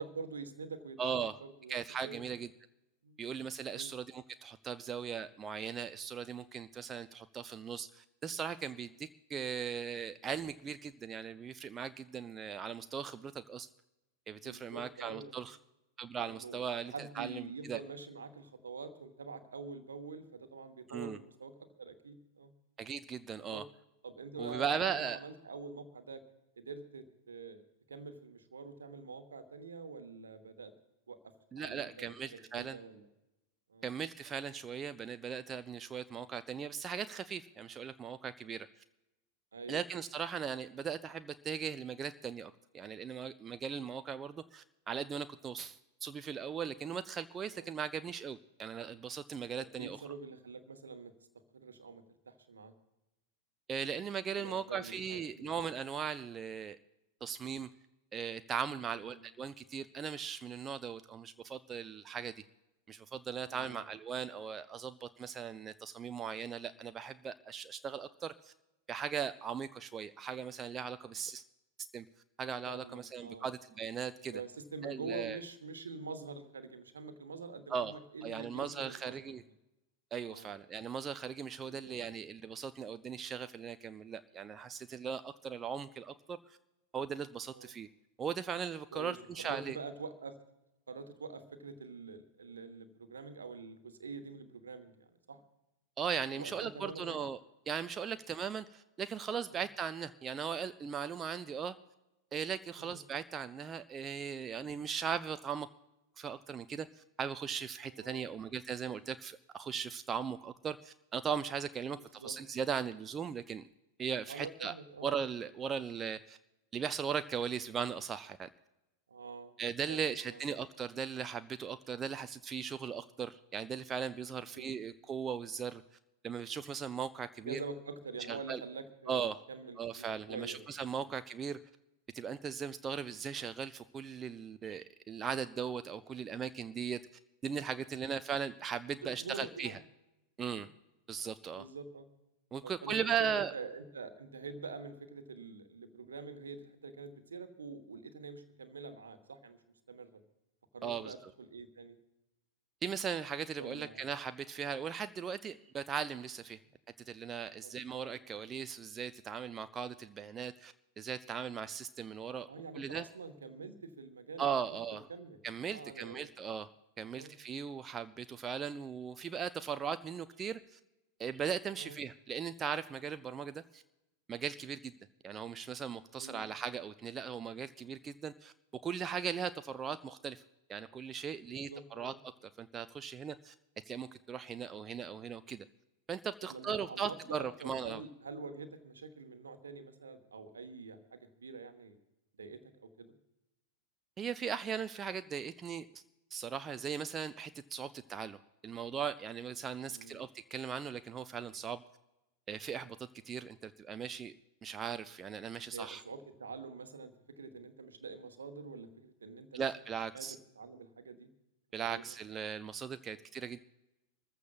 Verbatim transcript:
برضه يسندك ويدّيك آه، دي كانت حاجة جميلة جدًا. بيقول لي مثلًا لأ الصورة دي ممكن تحطها بزاوية معيّنة، الصورة دي ممكن ت مثلًا تحطها في النُص، ده الصراحة كان بيدّيك عِلْم كبير جدًا، يعني بيفرق معاك جدًا على مستوى خبرتك أصلًا، هي بتفرق معاك بالضبط على أيوه. مستوى الخبرة، على و مستوى إن أنت وحد تتعلم بإيدك. يفضل ماشي معاك الخطوات ومتابعك أول بأول، فده طبعًا بيطوّر إمم. من مستواك أكتر أكيد، آه. أكيد جدًا آه، آه، طَب أنت بقى وبيبقى بعد ما بقى عملت أول موقع ده، قدرت ت تكمّل في المشوار وتعمل مواقع تانية والّا بدأت توقّف لأ، لأ، عند كمّلت النموذج فعلًا. ده والّا آه. كمّلت فعلًا شوية، بن بدأت أبني شوية مواقع تانية، بس حاجات خفيفة، يعني مش هاقول لك مواقع كبيرة. أيوه. لكن الصراحة أنا يعني بدأت أحب أتجه لمجالات تانية أكتر، يعني لإن م مجال المواقع برضه على قد ما أنا كنت مبسوط بيه في الأول، لكنه مدخل كويس، لكن ما عجبنيش أوي، يعني أنا اتبسطت بمجالات طَب إيه تانية أخرى. السبب اللي خلّاك مثلًا ما تستقرش أو ما ترتاحش معاه؟ آآ، لإن مجال يعني المواقع طَب الحاجة فيه نوع من أنواع ال التصميم، آآ، التعامل مع الألوا إمم. ألوان كتير، أنا مش من النوع دوّة أو مش بافضّل الحاجة دي، مش بافضّل إن أنا أتعامل مع إمم. ألوان أو أضبّط مثلًا تصاميم معيّنة، لأ، أنا باحب أش أشتغل أكتر في حاجة عميقة شوية، حاجة مثلًا ليها علاقة بالsystem، حاجة ليها علاقة فاهمك مثلًا آه. بقاعدة البيانات كده. فsystem من جوّه ال مش مش المظهر الخارجي، مش هَمّك المظهر قد ما آه، هَمّك إيه يعني المظهر الفكرة الخارجي بتاعتها. أيوه آه. فعلًا، يعني المظهر الخارجي مش هو ده اللي يعني اللي بسطني أو ادّاني الشغف اللي أنا أكمّل، لأ، يعني أنا حسّيت اللي أنا أكتر العمق الأكتر هو ده اللي اتبسطت آه. فيه، وهو ده فعلًا اللي قررت كويس، أمشي فقررت عليه. بقى توقّف قررت توقّف فكرة ال ال الprogramming أو الجزئية دي من الprogramming يعني صح؟ آه، يعني مش هاقول لك وقفتها برضه تمامًا؟ أنا يعني مش هاقول لك تمامًا، لكن خلاص بعدت عنها، يعني هو قال المعلومة عندي آه، آآ، لكن خلاص إمم. بعدت عنها، آآ، يعني مش حابب أتعمّق فيها أكتر من كده، حابب أخش في حتّة تانية أو مجال تاني زي ما قُلت لك ف أخش في تعمُّق أكتر، أنا طبعًا مش عايز أكلّمك في بالضبط. تفاصيل زيادة عن اللزوم، لكن هي في آه، لأ حتّة فاهمك آه. ورا ال ورا ال اللي بيحصل ورا الكواليس بمعنى أصح يعني. آه، آآ، ده اللي فاهمك آه. شدّني أكتر، ده اللي حبيته أكتر، ده اللي حسّيت فيه شغل أكتر، يعني ده اللي فعلًا بيظهر فيه القوة والزَر، لمّا بتشوف مثلًا موقع كبير جذبك أكتر، يعني هو اللي شغّال خلّاك آه، تكمّل آه في فعلًا، لمّا أشوف الحاجة مثلًا آه. موقع كبير بتبقى أنت إزاي مستغرب إزاي شغّال في كل ال العدد دوّة أو كل الأماكن ديّة، دي من الحاجات اللي أنا إمم. فعلًا حبيت بقى أشتغل بتبهرك فيها. آه. إمم، بالضبط آه. بالضبط آه. وك طَب كل أنت مثلًا بقى آآ، أنت انتهيت بقى من فكرة ال الprogramming هي دي الحتّة اللي كانت بتثيرك و ولقيت إن هي مش مكمّلة معاك صح، يعني مش مستمرة، فقررت آه، بقى بالضبط. تدخل إيه تاني؟ دي مثلًا الحاجات اللي باقول لك والّا أنا حبيت فيها ولحد دلوقتي باتعلّم لسه فيها، حتّة اللي أنا آه. إزاي ما وراء الكواليس وإزاي تتعامل مع قاعدة البيانات، إزاي تتعامل مع الsystem من ورا آه، يعني وكل أنت ده أصلًا كمّلت في المجال ده، آه، فضلت آه، مكمّل. كمّلت، آه كويس. كمّلت آه، كمّلت آه. فيه وحبيته فعلًا وفي بقى تفرُّعات منّه كتير آآ، بدأت أمشي آه. فيها، لإن أنت عارف مجال البرمجة ده مجال كبير جدًا، يعني هو مش مثلًا مقتصر إمم. على حاجة أو اتنين لأ، هو مجال كبير جدًا وكل حاجة ليها تفرُّعات مختلفة، يعني كل شيء ليه بالضبط تفرُّعات آه. أكتر، فأنت هتخش هنا هتلاقي ممكن تروح هنا أو هنا أو هنا وكده، فأنت بتختار لمّا وبتقعد تعمقت تجرّب أكتر بمعنى هل هل واجهتك مشاكل من نوع تاني مثلًا أو أي حاجة كبيرة يعني ضايقتك أو كده؟ هي في أحيانًا في حاجات ضايقتني الصراحة، زي مثلًا حتّة صعوبة التعلُّم، الموضوع يعني مثلًا ناس كتير إمم. آه بتتكلّم عنّه، لكن هو فعلًا صعب، آآ في إحباطات كتير، أنت بتبقى ماشي مش عارف يعني أنا ماشي هي صح صعوبة التعلُّم مثلًا في فكرة إن أنت مش لاقي مصادر والّا فكرة إن أنت لأ نَفْسك مش قادر بالعكس، تتعلّم الحاجة دي؟ إمم. بالعكس ال المصادر كانت كتيرة جدًا.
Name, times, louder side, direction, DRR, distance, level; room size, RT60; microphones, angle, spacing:
voice 1, 0.0-2.4 3.0-3.2 3.7-3.9 14.4-15.5 16.2-16.6 16.9-21.5 21.8-22.5 23.4-23.6 24.0-26.2 26.6-27.6 27.9-30.7 31.1-31.2 31.5-33.1 33.7-33.9 39.5-39.8 47.5-47.7 49.6-51.1 51.5-52.7 54.4-55.5 59.1-59.2 63.4-63.9 72.7-73.5 74.3-79.2 80.2-80.5 81.6-82.0 87.4-87.7 88.9-90.4 90.9-95.4 96.3-97.3 99.5-99.6 102.8-103.0 107.9-108.3 112.0-112.4 114.3-115.1 119.1-119.5 119.9-120.4 124.5-124.9 127.4-130.7 131.0-131.1 139.0-139.8 140.5-140.7 141.5-142.1 142.6-149.6 149.9-150.2 150.7-152.0 153.6-154.0 157.6-157.7 162.5-164.5 164.9-165.4 165.7-166.3 167.1-167.4 171.8-172.0 176.1-176.5 181.4-182.2 186.5-192.0 192.4-193.1 199.8-200.2 205.7-209.6 210.1-211.3 211.9-212.0 213.1-213.2, right 4 dB, 70° right, 9 dB, 1.1 m, -46 dB
voice 2, 1.0-1.4 1.7-2.5 3.2-13.7 14.3-15.6 16.0-17.8 20.9-21.2 22.8-23.6 24.4-25.2 31.5-32.8 33.8-38.7 39.7-50.0 53.7-56.8 57.2-57.7 58.1-62.3 62.9-68.5 68.9-71.4 71.9-72.0 72.4-74.4 74.8-75.4 77.7-79.4 80.1-86.6 86.9-87.9 88.2-89.8 96.0-97.4 97.7-101.8 102.3-105.7 106.2-106.9 107.2-113.7 114.0-114.7 115.0-116.4 116.7-118.5 119.6-125.8 126.2-127.6 128.3-128.6 129.1-129.4 129.8-131.6 132.1-137.0 137.4-139.8 140.4-140.7 141.1-141.7 142.5-143.5 150.8-151.1 152.8-156.6 157.1-162.5 162.7-163.0 164.4-165.0 165.4-166.7 167.0-170.8 171.2-173.8 174.3-174.9 175.2-178.5 178.8-180.4 180.7-182.1 182.4-183.5 183.9-185.6 186.1-188.0 194.2-196.0 196.3-201.8 202.5-203.0 203.3-204.3 204.6-206.0 209.5-210.4 211.7-213.6, right 7 dB, 20° right, 10 dB, 0.4 m, -38 dB
26.0 x 14.5 x 2.3 m, 0.97 s
figure-of-eight pair, 90°, 0 cm